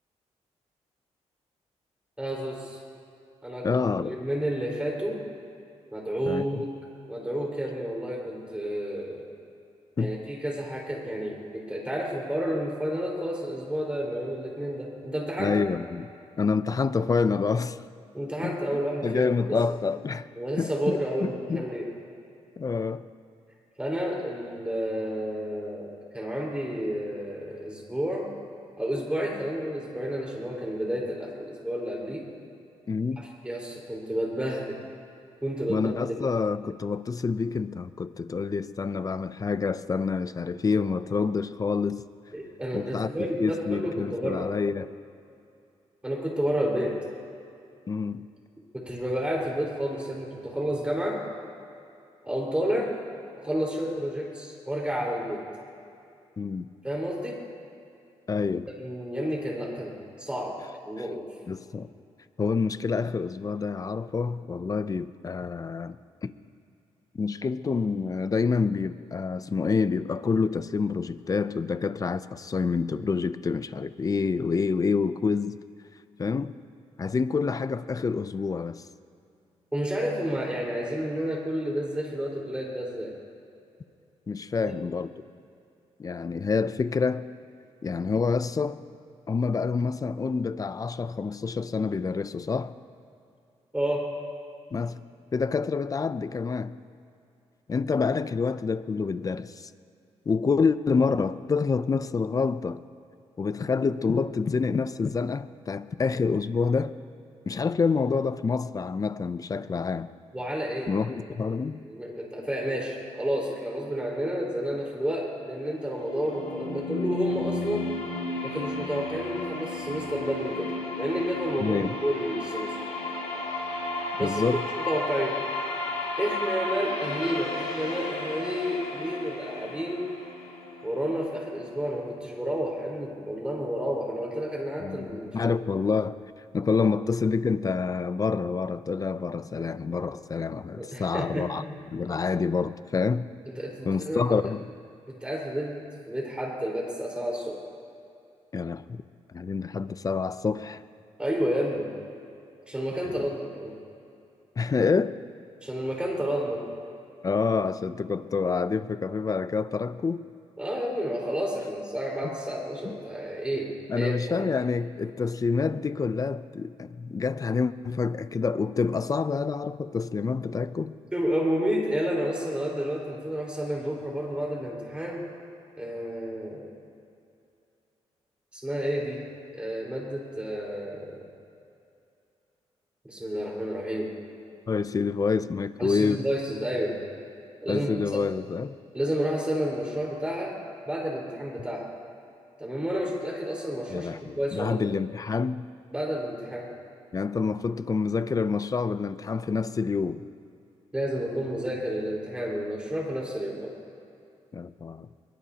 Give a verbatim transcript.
ازوس. انا كنت اه. اليومين اللي فاتوا أيوة. مدعوك مدعوك يا ابني، والله كنت آه، يعني في كذا حاجة. يعني انت انت عارف الحوار اللي الفاينالات خلاص الاسبوع ده اللي يوم الاثنين ده، انت امتحنت؟ ايوه، انا امتحنت فاينل اصلا. امتحنت اول واحد جاي فيهم لسه. متأخر. انا لسه بكره اول امتحان ليه. اه. فانا ال... آه، كان عندي آه، اسبوع او اسبوعين، خلينا نقول اسبوعين علشان هو كان بداية الاخر الاسبوع اللي قبليه. أمم. يس كنت بتبهدل، كنت ما انا بتبهدل. اصلا كنت بتصل بيك، انت كنت تقول لي استنى بعمل حاجة، استنى مش عارف ايه، وما تردش خالص. انا وساعات الاسبوع اللي فات تفكس لي كله كنت تنسل بره. عليا. انا كنت بره البيت، أمم. كنتش ببقى قاعد في البيت خالص يا ابني. كنت اخلص جامعه، اقوم طالع، اخلص شويه بروجيكتس وارجع على البيت. أمم. فاهم قصدي؟ ايوه. كان- يا ابني كان لا كان صعب، كان مقرف. بس هو المشكلة آخر أسبوع ده يا عرفة والله بيبقى مشكلته إن دايما بيبقى اسمه ايه، بيبقى كله تسليم بروجكتات، والدكاترة عايز اساينمنت بروجكت مش عارف ايه وايه وايه وكويز. فاهم؟ عايزين كل حاجة في آخر أسبوع بس. ومش عارف هما يعني عايزين مننا كل ده ازاي في الوقت القليل ده ازاي. مش فاهم برضو. يعني هي الفكرة. يعني هو قصة. هما بقالهم مثلا قول بتاع عشر خمستاشر سنة بيدرسوا صح؟ اه. مثلا في دكاترة بتعدي كمان. انت بقالك الوقت ده كله بتدرس، وكل مرة تغلط نفس الغلطة، وبتخلي الطلاب تتزنق نفس الزنقة بتاعت آخر أسبوع ده. مش عارف ليه الموضوع ده في مصر عامة بشكل عام. وعلى ايه ملاحظ يعني؟ الحوار ده؟ انت فاهم ماشي خلاص، احنا غصب عننا اتزنقنا في الوقت لان انت رمضان والكلام ده كله، وهم اصلا ما كانوش متوقعين ان نخلص السمستر بدري كده، مع ان الجدول الموضوع ليه؟ طول السمستر، بس ما كانوش بالظبط. متوقعين. احنا مال اهلينا، احنا مال احنا ليه ليه نبقى قاعدين ورانا في اخر اسبوع؟ انا ما كنتش بروح يا ابني، والله ما بروح. انا قلت لك انا قعدت ال- في عارف ال- والله. أنا كل ما أتصل بيك أنت بره بره، تقول لي بره سلام بره سلام الساعة أربعة بالعادي برضه، فاهم؟ انت انت تتخيل انا فمستغرب. كنت قاعد في بيت في بيت حد لغايه الساعه سبعة الصبح. يا لهوي، قاعدين لحد سبعة الصبح. ايوه يا ابني، عشان المكان طردنا كمان، إيه؟ عشان المكان طردنا. آه عشان أنتوا كنتوا قاعدين في كافيه بعد كده تركوا. اه يا ابني ما خلاص احنا الساعه بعد الساعه اتناشر، فايه انا ايه يا مش فاهم جدعان؟ يعني التسليمات دي كلها بت- جت عليهم فجأة كده وبتبقى صعبة. انا اعرف التسليمات بتاعتكم. تبقى مميت. يلا انا اصلا لغايه دلوقتي المفروض اروح اسلم بكره برضه بعد الامتحان. آه اسمها ايه دي؟ آه ماده آه بسم الله الرحمن الرحيم. اي سي ديفايس اي سي مايكرويف. ديفايسز، ايوه. اي لازم سي اروح أسلم- ديفايس ده. لازم اروح اسلم المشروع بتاعها بعد الامتحان بتاعها. تمام، وانا مش متاكد اصلا المشروع يا شكله لهوي كويس ولا بعد لا. الامتحان. بعد الامتحان يعني انت المفروض تكون مذاكر المشروع والامتحان في نفس اليوم. لازم اكون مذاكر الامتحان والمشروع في نفس اليوم. يا لهوي.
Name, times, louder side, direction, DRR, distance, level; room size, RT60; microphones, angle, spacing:
voice 1, 2.2-2.8 3.4-5.2 5.9-6.7 7.1-9.2 10.0-15.6 18.1-19.6 20.4-21.8 23.8-28.3 28.8-32.2 33.4-34.8 35.4-36.2 42.3-44.5 46.0-46.9 48.7-51.2 52.2-52.9 53.4-55.4 56.8-57.4 58.8-60.5 60.8-61.2 79.7-83.1 84.6-84.9 93.7-94.0 110.3-110.9 111.8-117.9 118.4-120.7 121.0-122.8 124.2-124.4 124.9-125.3 126.2-130.1 130.8-135.5 140.8-141.8 143.5-144.2 145.1-145.7 146.1-147.6 151.2-151.9 152.7-153.7 155.6-156.6 160.6-164.5 171.1-175.3 175.8-176.7 178.5-179.2 179.5-181.1 183.0-184.1 185.8-187.0 187.6-188.3 188.9-190.5 190.8-191.8 192.6-194.8 195.9-196.7 200.9-203.7, equal, 10° right, -3 dB, 4.8 m, -30 dB
voice 2, 3.6-4.2 6.3-6.6 10.0-10.2 15.4-16.1 16.4-17.8 18.4-20.3 20.6-21.7 22.6-23.1 32.9-33.3 35.7-42.1 42.7-44.9 47.9-48.3 56.4-56.7 58.3-58.7 61.0-61.1 61.5-61.9 62.4-66.3 67.1-75.6 76.2-76.6 77.0-78.8 84.3-85.1 86.0-87.2 87.8-88.8 89.3-92.7 94.7-95.0 95.3-96.8 97.7-99.7 100.3-102.8 103.4-107.0 107.5-110.1 110.9-111.9 121.6-121.9 124.2-124.6 134.8-135.1 135.3-136.2 136.5-143.3 143.8-144.7 148.5-149.0 149.3-150.8 153.0-153.3 154.6-155.2 157.2-160.2 162.8-163.0 163.9-171.0 184.7-186.2 187.7-188.8 193.9-195.7 197.1-200.2 204.5-205.1, left 5 dB, 30° left, 13 dB, 0.6 m, -27 dB
sound 1, 115.7-131.6, left 2 dB, 65° left, 5.2 m, -33 dB
22.5 x 21.5 x 2.9 m, 2.5 s
cardioid pair, 105°, 12 cm